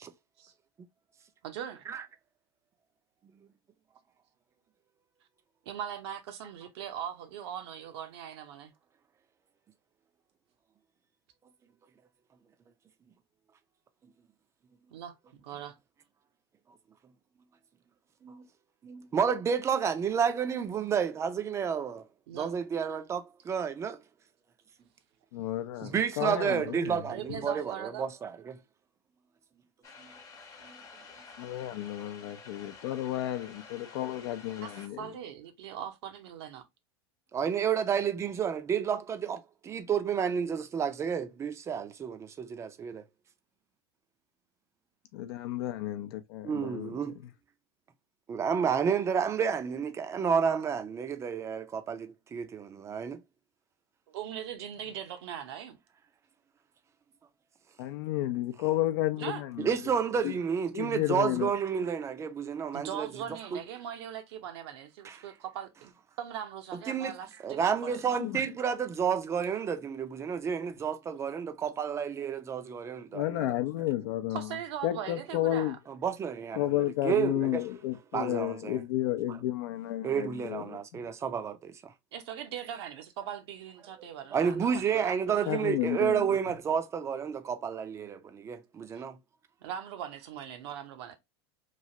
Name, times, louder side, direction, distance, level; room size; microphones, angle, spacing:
voice 1, 1.4-1.8 5.6-8.7 14.9-15.8 22.3-22.5 26.2-26.6 27.1-28.1 34.6-34.7 35.0-36.6 54.1-55.8 59.2-59.4 62.7-68.0 74.3-75.8 82.1-85.7 88.9-89.0 89.6-91.2, right 9 dB, 75° right, 0.8 m, -40 dB
voice 2, 18.8-22.0 22.3-24.0 25.8-28.6 30.0-30.1 30.6-30.8 37.3-43.0 46.4-47.2 48.3-53.2 59.6-63.1 63.5-63.6 65.0-65.2 66.9-67.1 67.4-73.5 75.9-76.6 77.0-77.6 78.1-78.8 80.0-81.9 84.3-89.2, right 7 dB, 20° right, 0.4 m, -30 dB
voice 3, 25.3-27.0 31.4-35.1 45.1-47.0 57.8-59.8 60.2-60.4 60.7-61.5 68.2-68.4 73.1-74.5 74.8-75.8 76.5-80.8 85.5-86.4, left 14 dB, 70° left, 0.6 m, -32 dB
sound 1, 29.8-34.9, left 4 dB, 25° left, 0.8 m, -50 dB
3.1 x 2.4 x 2.7 m
supercardioid pair, 125°, 14 cm